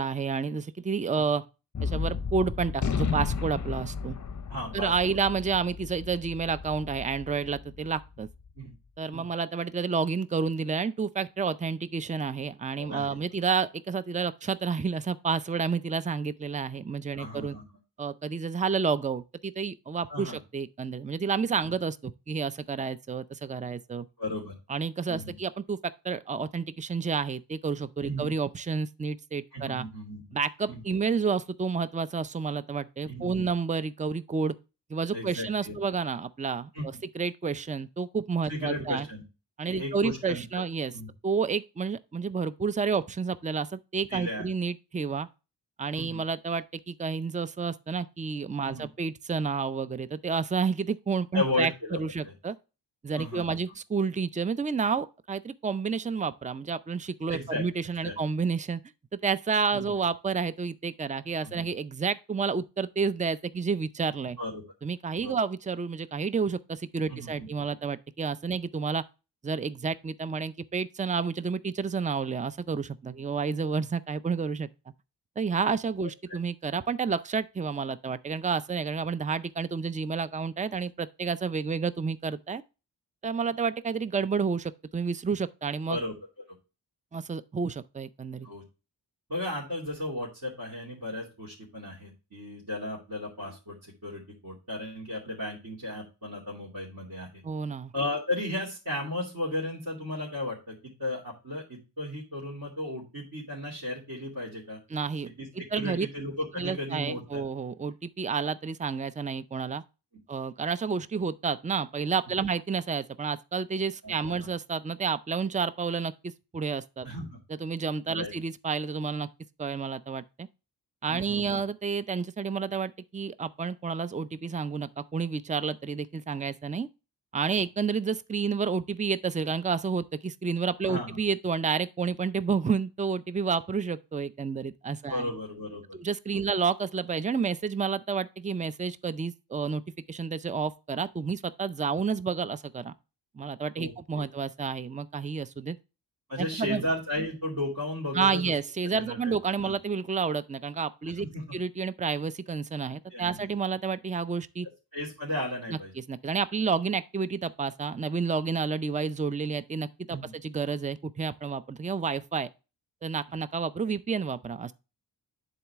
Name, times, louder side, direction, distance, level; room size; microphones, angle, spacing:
voice 1, 0.0-1.4 1.8-4.2 4.7-8.3 9.0-17.6 18.0-24.1 24.7-29.9 30.3-34.5 34.9-36.7 37.1-39.1 39.6-40.9 41.2-45.3 45.8-52.6 53.0-58.8 59.2-64.4 64.8-69.0 69.4-74.7 75.4-82.6 83.2-86.0 87.1-88.5 97.4-97.9 104.9-105.3 105.7-106.1 106.6-109.8 110.3-117.1 117.6-119.3 119.6-120.5 121.0-126.9 127.3-135.3 135.9-139.8 140.1-142.9 143.4-145.8 146.4-146.8 148.1-151.3 151.5-154.7 155.7-155.8 156.1-162.5 163.0-164.7, right 5 dB, 20° right, 0.4 m, -30 dB
Gunshot gunfire, 1.7-8.3, left 6 dB, 45° left, 0.6 m, -33 dB
voice 2, 4.5-5.2 8.6-8.7 9.1-9.3 12.8-13.2 17.1-17.6 20.1-20.4 21.6-21.7 24.2-24.5 25.1-25.3 28.0-28.3 29.5-30.4 30.7-30.8 33.1-33.5 35.1-35.8 36.7-36.9 38.5-39.2 39.7-40.6 40.9-41.1 44.1-44.4 45.9-46.2 48.6-48.9 51.3-52.3 53.2-53.6 57.3-57.6 58.0-58.1 59.7-59.9 61.4-61.7 64.4-64.6 65.2-65.3 67.1-67.5 85.9-86.2 88.4-88.6 89.3-97.4 97.9-104.8 105.2-107.4 114.0-114.5 117.0-117.4 118.1-118.3 121.1-121.6 130.8-131.2 135.1-135.8 136.3-136.4 143.8-144.3 146.3-148.5 148.8-149.3 149.6-149.7 151.1-151.6 153.1-153.5 154.9-155.9 160.1-160.3, left 1 dB, 55° right, 2.7 m, -35 dB
10.0 x 4.1 x 3.4 m
wide cardioid pair, 65°, 43 cm